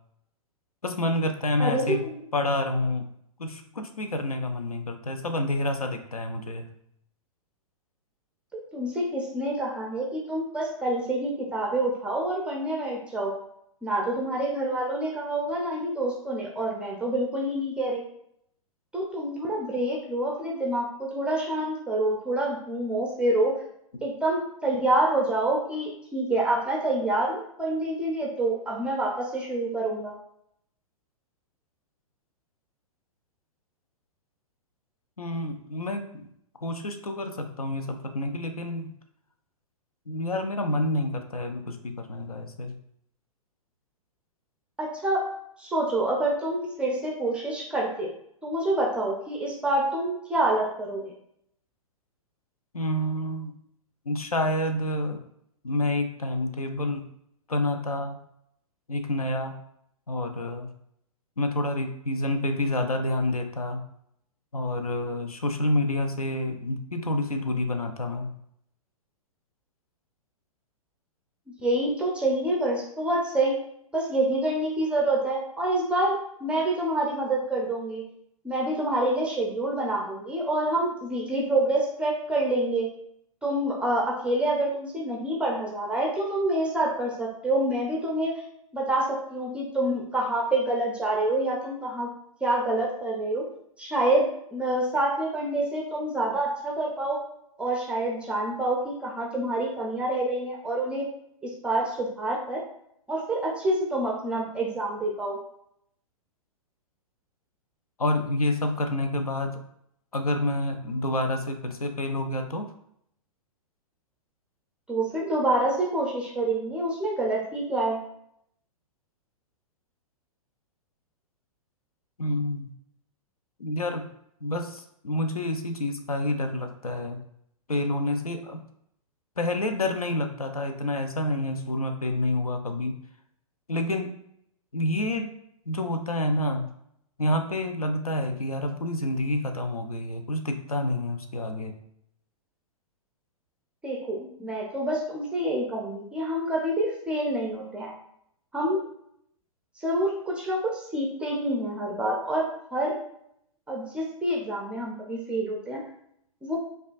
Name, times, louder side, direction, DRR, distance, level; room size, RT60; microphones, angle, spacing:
voice 1, 0.8-2.0 2.3-3.1 3.4-6.7 35.2-36.3 36.6-39.0 40.1-42.7 52.7-53.5 54.1-55.2 55.6-57.1 57.5-58.2 58.9-59.6 60.1-60.7 61.4-63.8 64.5-68.3 108.0-109.6 110.1-112.7 122.2-122.7 123.6-124.1 124.4-127.2 127.7-128.6 129.4-133.0 133.7-134.2 134.7-135.3 135.7-136.7 137.2-141.8, left 1 dB, 85° left, 7 dB, 0.5 m, -28 dB
voice 2, 1.6-2.2 8.5-13.3 13.8-18.0 18.9-23.6 24.0-30.1 44.8-45.2 45.6-48.1 48.4-51.1 71.6-73.6 73.9-78.0 78.4-82.9 83.4-88.4 88.7-92.1 92.4-93.4 93.8-97.2 97.6-101.1 101.4-102.6 103.1-105.4 114.9-118.0 143.8-147.9 148.5-148.8 149.8-152.5 152.7-153.0 153.7-155.8 156.4-156.6, right 1 dB, 5° right, -1 dB, 0.5 m, -27 dB
4.9 x 2.4 x 2.4 m, 0.72 s
figure-of-eight pair, 110°, 18 cm